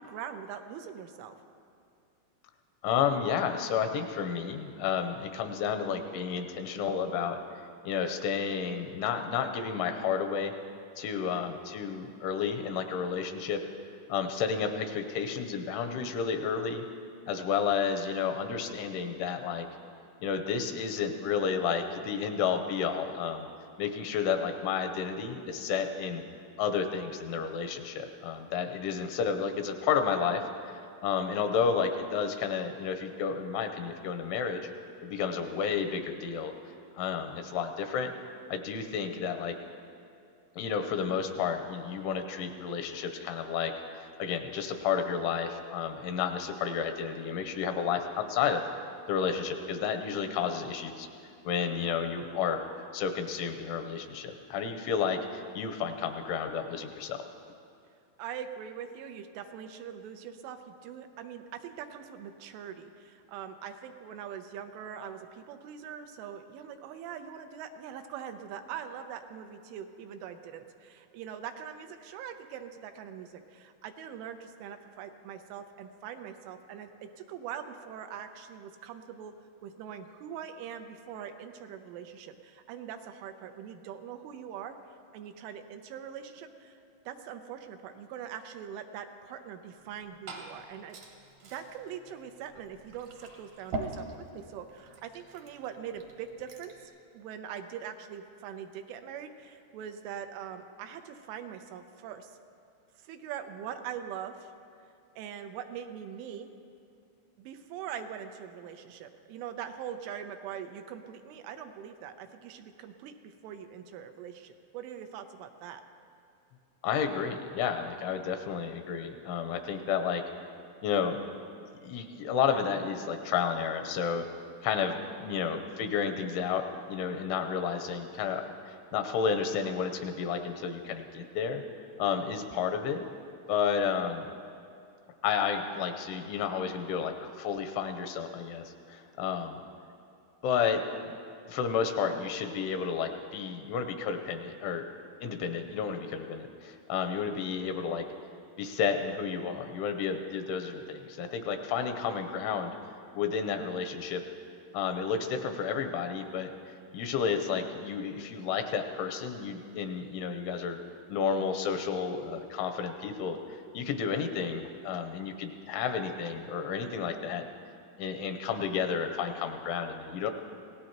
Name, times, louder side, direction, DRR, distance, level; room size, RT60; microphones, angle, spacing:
voice 1, 0.0-1.3 58.2-76.9 77.3-79.3 79.6-84.8 85.1-86.8 87.1-91.0 91.4-94.0 94.3-102.3 103.0-104.5 105.2-106.5 107.4-115.8, right 8 dB, 80° right, 7 dB, 3.1 m, -42 dB
voice 2, 2.8-7.4 7.9-10.5 11.0-13.6 14.1-16.8 17.3-19.7 20.2-23.5 23.8-26.2 26.6-34.7 35.0-36.5 37.0-38.1 38.5-39.6 40.6-43.7 44.2-48.6 49.1-51.1 51.5-52.6 52.9-57.2 116.8-120.2 120.8-121.2 121.8-124.3 124.6-131.6 132.0-133.0 133.5-134.3 135.2-139.6 140.4-141.1 141.5-144.8 145.2-148.0 148.6-152.7 153.1-154.2 154.7-156.5 156.9-160.8 161.1-167.5 168.0-170.3, left 7 dB, 85° left, 6 dB, 3.1 m, -31 dB
Glass / Fill (with liquid), 89.8-96.8, right 2 dB, 60° right, 1.9 m, -44 dB
25.0 x 17.5 x 2.9 m, 2.5 s
omnidirectional pair, 5.7 m